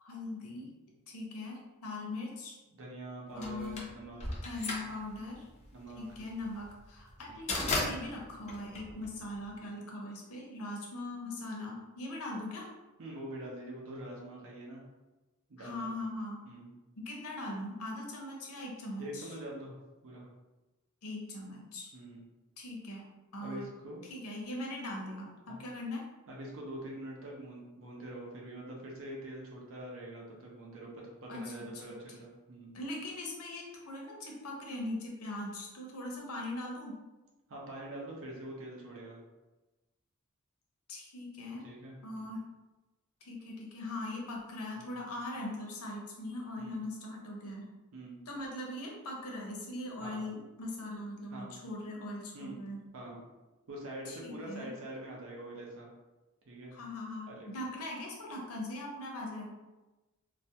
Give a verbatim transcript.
हल्दी, ठीक है। लाल मिर्च। धनिया पाउडर, और नमक। धनिया पाउडर, नमक। ठीक है, नमक। अरे ये भी रखा हुआ है एक मसाला, क्या लिखा हुआ है इस पे, राजमा मसाला, ये भी डाल दूं क्या? हम्म वो भी डाल दीजिए, वो तो राजमा का ही है ना, डालना हाँ तो। हाँ हाँ। हम्म कितना डालूं, आधा चम्मच या एक एक चम्मच? चम्मच डाल दो पूरा। एक चम्मच, हम्म ठीक है। अब आ, इसको, ठीक है, ये मैंने डाल दिया, अब हाँ, क्या करना है? अब इसको दो तीन मिनट तक भून भूनते रहो, फिर भी मतलब फिर से तेल छोड़ता रहेगा, तब तक भूनते रहो, पक, पक ना अच्छा जाए जब तक अच्छा, अच्छे से। ठीक। हम्म लेकिन इसमें ये थोड़े ना चिपक रहे हैं नीचे प्याज, तो थोड़ा सा पानी डाल दूं? हाँ पानी डाल दो, फिर से वो तेल छोड़ेगा। ठीक है। ठीक है। हम्म और ठीक है ठीक है, हाँ ये पक रहा है, थोड़ा हम्म आ रहा है, मतलब साइड्स में ऑयल हम्म आना स्टार्ट हो गया है। हम्म तो मतलब ये पक रहा है, इसलिए हाँ ऑयल मसाला मतलब वो हाँ। छोड़ रहे, ऑयल छोड़ हम्म रहे हैं। हाँ, वो साइड से ठीक पूरा है। साइड साइड में आ जाएगा ऑयल ऐसा। ठीक है। हाँ हाँ हाँ, पहले ढकना है क्या इसको ढक्कन से या अपने आप आ जाएगा?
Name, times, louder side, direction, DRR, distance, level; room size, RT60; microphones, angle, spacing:
voice 1, 0.0-0.7 1.1-2.5 3.3-3.8 4.4-5.5 5.9-12.7 15.6-16.4 17.0-19.3 21.0-21.9 22.6-23.0 23.3-23.7 24.1-26.0 31.3-31.7 32.7-37.0 40.9-41.6 42.0-42.4 43.2-47.6 48.3-52.8 54.0-54.7 56.7-59.5, left 1 dB, 85° left, -1 dB, 0.6 m, -40 dB
voice 2, 2.7-4.4 5.7-6.0 7.2-7.4 13.0-14.8 15.5-15.9 16.5-16.7 19.0-19.8 20.0-20.3 21.9-22.2 23.4-24.1 25.5-25.8 26.3-32.8 37.5-39.2 41.6-42.3 44.7-45.0 46.6-46.8 47.9-48.2 50.0-50.2 51.3-51.5 52.3-52.6 52.9-53.2 53.7-55.9 56.5-56.7 57.3-57.5, right 1 dB, 65° right, -2 dB, 0.6 m, -44 dB
sound 1, 3.4-9.6, left 2 dB, 30° left, 0.4 m, -36 dB
2.3 x 2.1 x 2.7 m, 1.1 s
head